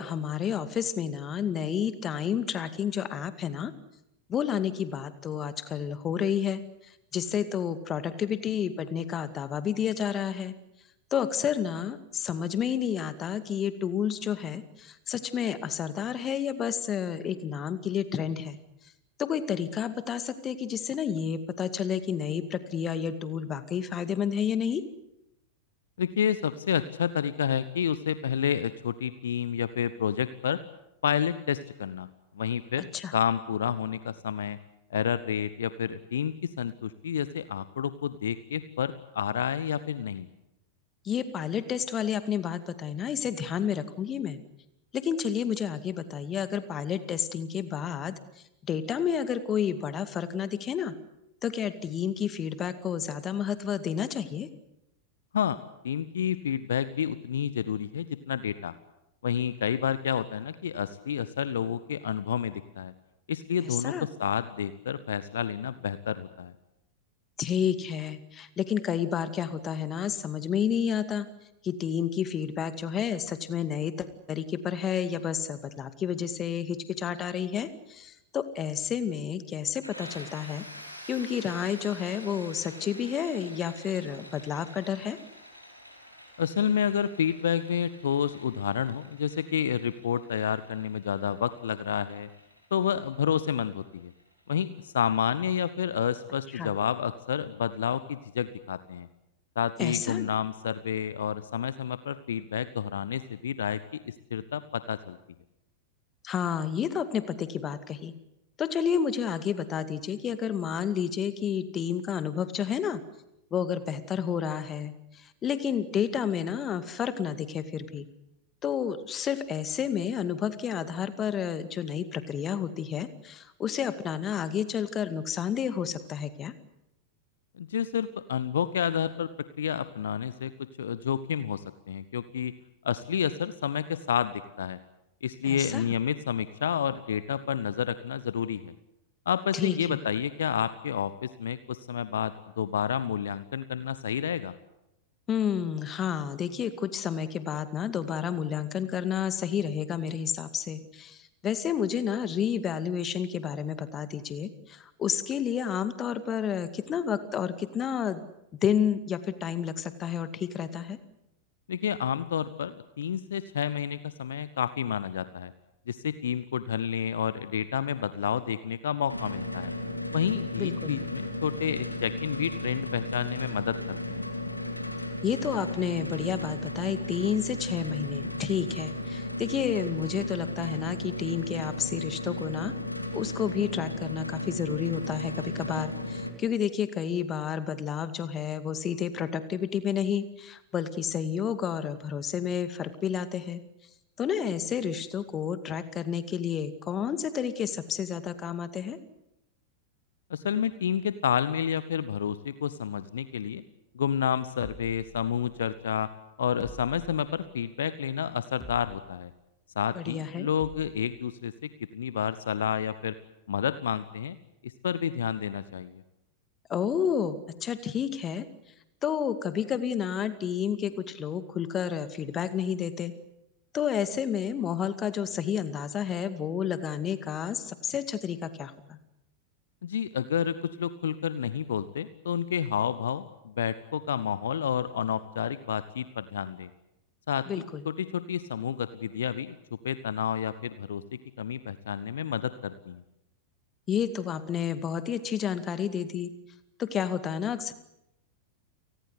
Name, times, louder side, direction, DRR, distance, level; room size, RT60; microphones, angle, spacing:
voice 1, 0.0-3.7 4.3-10.5 11.1-18.6 19.2-24.8 32.9-33.1 41.0-44.4 44.9-48.1 48.6-50.9 51.4-54.5 63.6-64.1 67.4-71.3 71.6-80.6 81.1-85.2 96.5-96.7 99.8-100.3 106.2-108.1 108.6-113.0 113.5-118.1 118.6-126.5 135.4-135.8 139.5-140.0 145.3-158.3 158.5-161.0 170.6-171.0 175.2-182.7 183.1-193.6 194.2-199.0 209.9-210.5 216.7-218.5 219.0-223.1 223.7-229.0 237.5-237.8 243.9-246.3 246.8-247.7, left 8 dB, 25° left, 12 dB, 2.2 m, -30 dB
voice 2, 26.0-30.6 31.0-32.1 32.3-34.6 34.9-40.3 55.3-55.6 55.8-58.7 59.2-62.9 63.3-66.5 86.4-92.3 92.7-94.1 94.5-99.1 99.6-105.2 127.6-129.3 129.6-130.5 130.8-132.5 132.8-134.8 135.2-138.7 139.3-144.5 161.7-165.5 165.9-169.7 170.1-174.3 200.3-203.6 203.9-206.1 206.4-209.3 209.8-211.5 211.9-213.1 213.5-214.4 214.6-216.0 229.8-236.7 237.3-239.5 239.8-241.0 241.4-243.0, left 9 dB, 65° left, 16 dB, 1.0 m, -29 dB
sound 1, 79.8-95.4, equal, 90° right, 5.4 m, -48 dB
sound 2, 169.1-186.3, left 1 dB, 85° left, 2.4 m, -34 dB
sound 3, 210.6-211.1, equal, 5° left, 2.4 m, -48 dB
29.5 x 19.5 x 8.3 m, 0.83 s
figure-of-eight pair, 90°, 0 cm